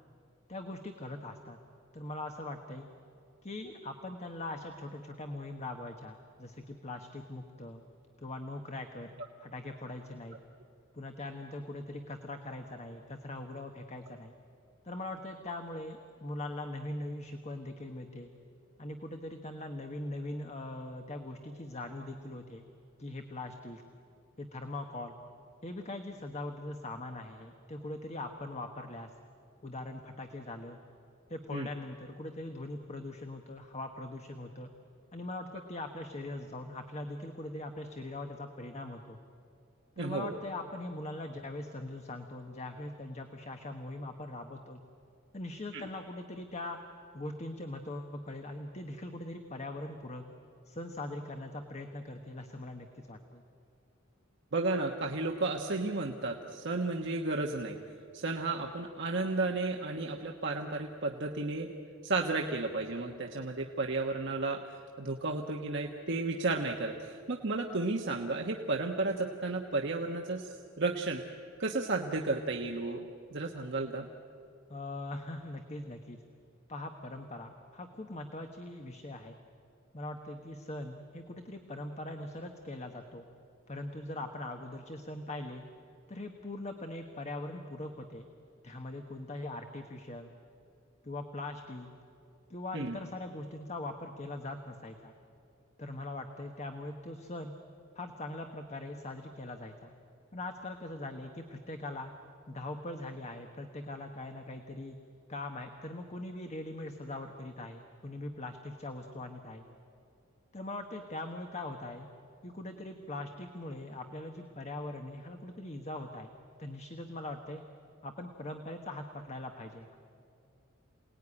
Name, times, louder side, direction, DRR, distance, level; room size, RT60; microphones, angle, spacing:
voice 1, 0.5-1.6 1.9-2.9 3.4-7.8 8.2-9.2 9.4-10.4 10.9-14.3 14.8-18.3 18.8-22.6 23.0-23.8 24.4-25.1 25.6-29.1 29.6-30.8 31.3-34.7 35.1-39.2 40.0-44.8 45.3-46.8 47.1-50.2 50.6-53.4 74.7-76.2 76.7-79.4 79.9-83.3 83.7-85.6 86.1-88.3 88.6-90.3 91.0-91.9 92.5-95.1 95.8-97.5 97.9-99.9 100.3-102.1 102.5-105.0 105.3-109.7 110.5-112.1 112.4-116.3 116.6-117.6 118.0-120.0, left 2 dB, 35° left, 5 dB, 1.2 m, -41 dB
voice 2, 40.0-40.3 45.7-45.8 54.5-57.8 58.1-61.7 62.0-71.2 71.6-73.0 73.3-74.1 92.7-93.0, right 3 dB, 60° right, 2 dB, 1.2 m, -33 dB
27.5 x 19.0 x 9.9 m, 2.6 s
head